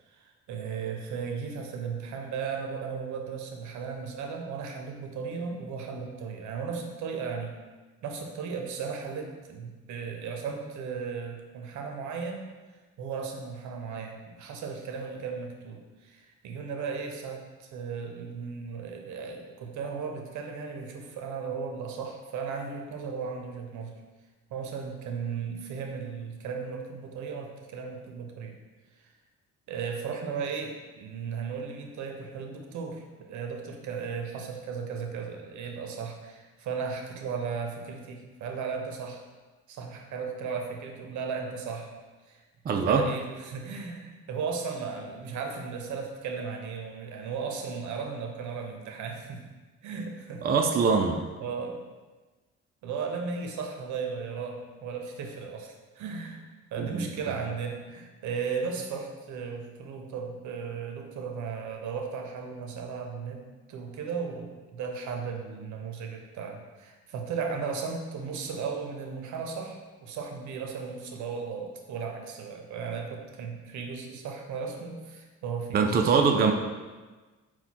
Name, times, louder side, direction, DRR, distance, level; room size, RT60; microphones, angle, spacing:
voice 1, 0.2-7.6 8.0-12.4 13.0-23.9 24.5-28.6 29.7-39.2 39.7-41.9 42.3-42.4 42.9-49.4 49.8-50.5 51.4-51.8 52.8-56.5 56.7-63.4 63.7-76.5, right 5 dB, 75° right, 3 dB, 0.7 m, -36 dB
voice 2, 42.6-43.0 50.4-51.2 56.8-57.3 75.7-76.5, right 5 dB, 30° right, 4 dB, 0.4 m, -23 dB
4.3 x 2.2 x 4.1 m, 1.3 s
cardioid pair, 90°, 30 cm